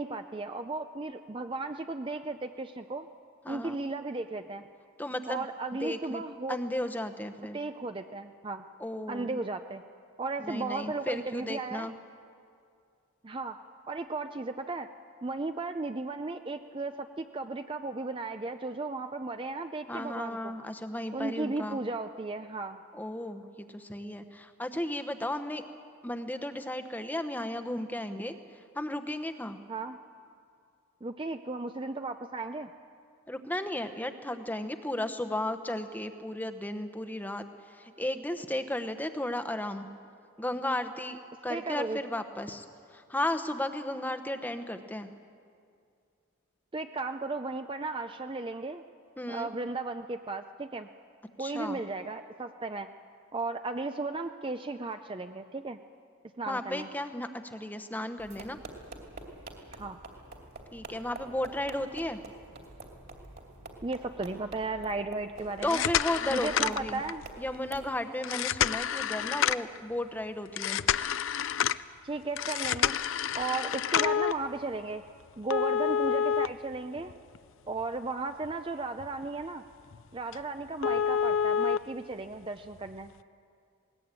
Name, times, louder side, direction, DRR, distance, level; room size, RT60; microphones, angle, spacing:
voice 1, 0.0-3.1 3.5-4.6 5.3-6.6 7.5-8.6 9.1-9.8 10.2-11.9 13.2-14.9 15.2-20.5 21.1-22.8 29.7-30.0 31.0-32.7 41.5-42.0 46.7-48.8 49.3-50.9 51.4-52.9 53.3-55.8 56.4-56.9 59.7-60.0 63.8-65.8 66.3-67.2 72.0-72.9 73.3-75.0 75.4-77.1 77.7-79.6 80.1-83.1, right 3 dB, 25° right, 8 dB, 0.5 m, -35 dB
voice 2, 3.4-3.8 5.0-5.4 5.8-6.2 6.5-7.6 8.8-9.4 10.4-11.9 19.9-21.8 22.9-25.6 26.0-28.3 28.7-29.6 33.3-39.9 40.4-41.2 41.4-42.7 42.9-45.1 49.2-49.5 51.4-51.8 56.5-58.6 60.7-62.2 65.6-67.0 67.4-70.8, left 1 dB, 10° left, 8 dB, 0.9 m, -34 dB
sound 1, 58.2-67.9, right 2 dB, 45° right, 2.6 m, -47 dB
sound 2, 65.5-67.3 68.2-69.8 70.6-71.8 72.4-74.3 75.5-77.4 77.8-77.9 78.4-78.5 79.0-79.1 79.4-79.5 79.9-80.0 80.3-80.4 80.8-81.8 82.9-83.0, left 8 dB, 60° left, 0.4 m, -28 dB
20.5 x 19.5 x 9.0 m, 2.3 s
head